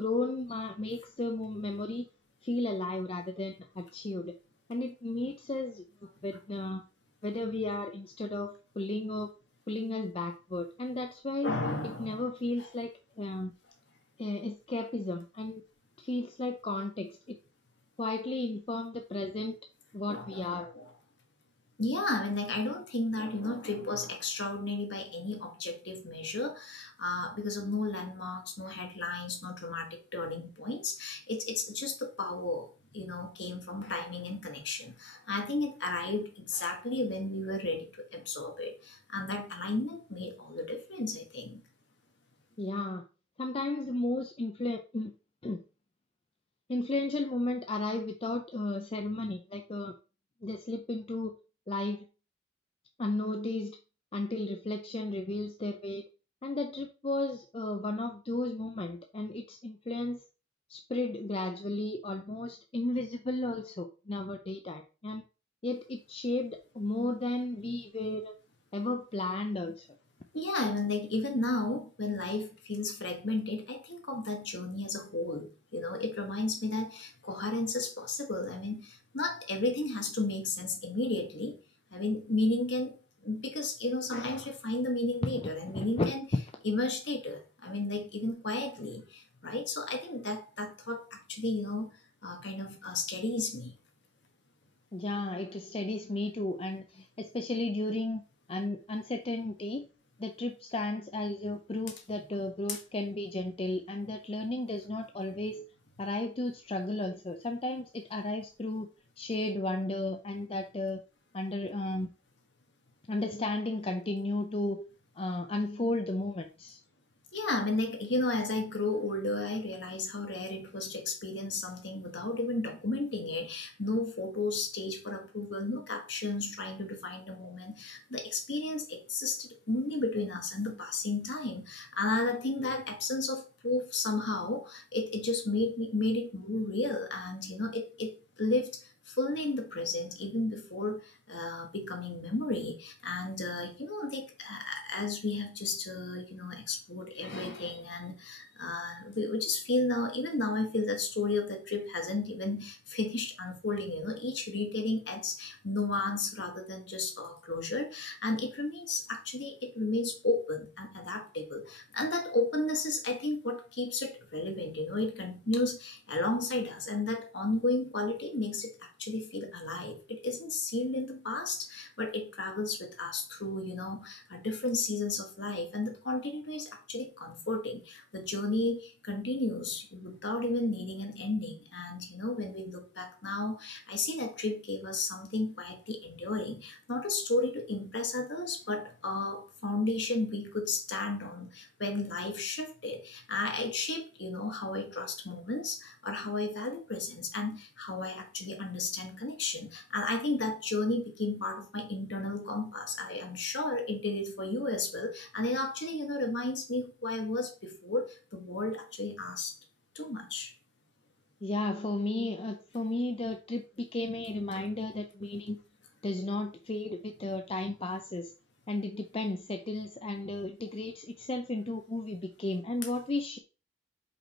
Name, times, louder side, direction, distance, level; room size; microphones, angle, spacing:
voice 1, 0.0-2.1 2.4-4.4 4.7-6.8 7.2-9.3 9.7-11.5 11.8-13.5 14.2-15.6 16.0-17.4 18.0-19.6 19.9-20.7 42.6-43.0 43.4-45.1 45.4-45.6 46.7-49.9 50.4-51.3 51.7-52.0 53.0-53.8 54.1-56.0 56.4-60.2 60.7-65.2 65.6-68.3 68.7-69.9 85.3-86.1 94.9-98.2 98.5-99.9 100.2-105.7 106.0-108.9 109.2-111.0 111.3-112.1 113.1-114.9 115.2-116.8 211.4-215.6 216.0-218.3 218.7-223.4, left 2 dB, 30° left, 0.5 m, -34 dB
voice 2, 11.4-12.2 12.6-12.7 20.1-20.5 20.7-20.9 21.8-41.6 70.3-81.6 81.9-83.0 83.2-86.2 86.6-91.9 92.2-93.7 102.7-102.8 117.3-138.8 139.1-168.7 169.0-209.5 209.9-210.5, left 2 dB, 60° left, 1.5 m, -33 dB
5.2 x 4.6 x 4.4 m
head